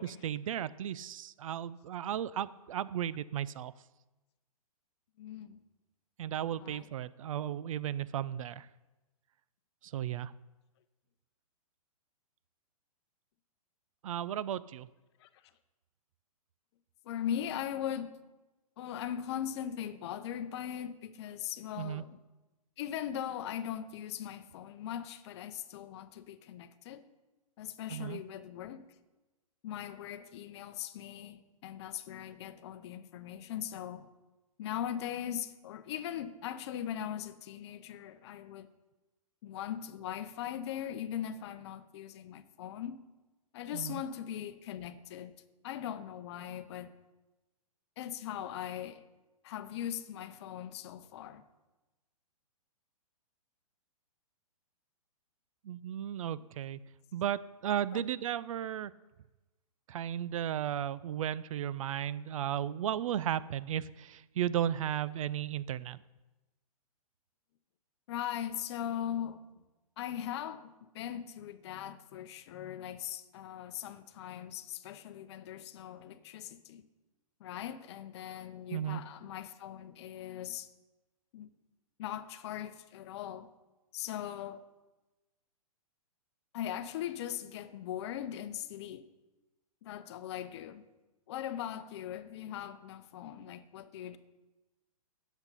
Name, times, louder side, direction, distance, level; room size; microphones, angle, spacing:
voice 1, 0.0-3.7 6.2-8.7 9.8-10.3 14.0-14.9 21.8-22.0 27.9-28.2 43.7-44.0 55.6-56.8 57.1-58.9 59.9-66.0 78.7-79.0, right 10 dB, 65° right, 0.4 m, -35 dB
voice 2, 5.2-5.6 6.6-6.9 15.2-15.3 17.0-18.1 18.8-22.2 22.8-27.0 27.6-28.9 29.6-34.1 34.6-38.7 39.4-43.0 43.5-45.3 45.6-46.9 48.0-49.0 49.4-51.4 57.9-58.0 68.1-69.4 70.0-76.8 77.4-80.7 81.3-81.5 82.0-83.5 83.9-84.6 86.5-89.0 89.8-90.8 91.3-94.2, left 10 dB, 45° left, 0.7 m, -40 dB
8.0 x 7.0 x 5.5 m
hypercardioid pair, 125°, 19 cm